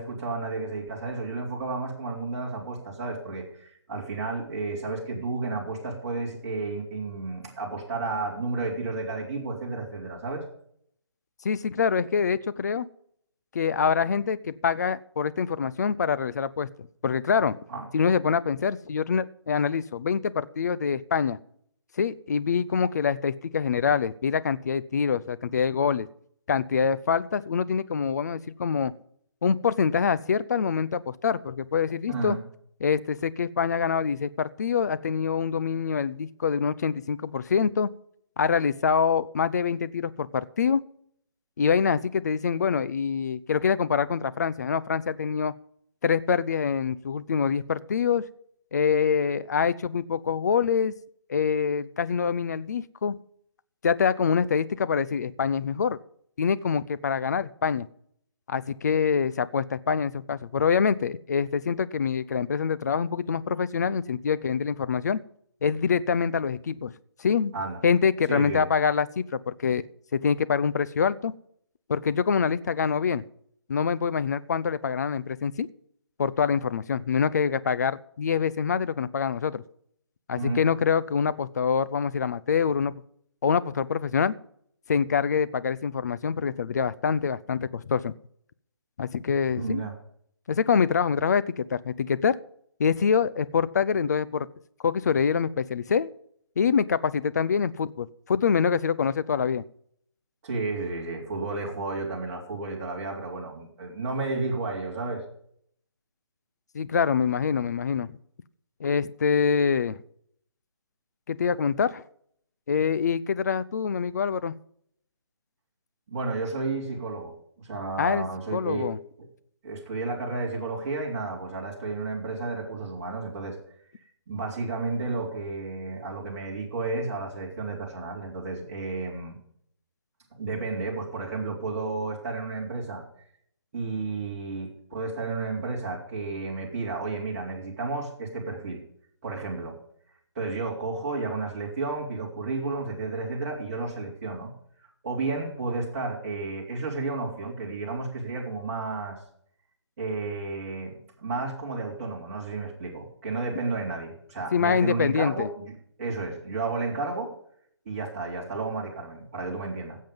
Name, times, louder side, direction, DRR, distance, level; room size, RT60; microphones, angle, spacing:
voice 1, 0.0-10.4 17.7-17.9 32.1-32.4 67.5-67.8 68.3-68.7 80.3-80.6 89.6-89.9 100.4-105.2 116.1-118.9 119.6-123.6 124.3-129.4 130.4-133.0 133.7-138.8 139.2-139.8 140.4-144.5 145.0-149.2 150.0-155.7 156.0-157.3 157.9-160.0, right 3 dB, 30° right, -4 dB, 3.6 m, -32 dB
voice 2, 11.4-12.9 13.5-16.7 17.0-17.6 17.9-21.4 22.0-26.1 26.5-28.9 29.4-32.4 32.8-37.9 38.4-40.8 41.6-45.5 46.0-48.3 48.7-50.9 51.3-53.2 53.8-56.0 56.4-57.9 58.5-65.2 65.6-66.9 67.2-67.5 67.8-69.9 70.1-71.3 71.9-73.2 73.7-75.7 76.2-79.6 80.3-82.9 83.4-84.3 84.9-88.1 89.0-89.9 90.5-92.4 92.8-94.5 94.8-96.1 96.6-99.6 106.7-108.1 108.8-110.0 111.3-112.0 112.7-114.5 118.0-118.3 118.5-119.0 154.5-155.5, left 6 dB, 40° left, 16 dB, 0.6 m, -25 dB
16.5 x 7.5 x 5.2 m, 0.66 s
hypercardioid pair, 165°, 14 cm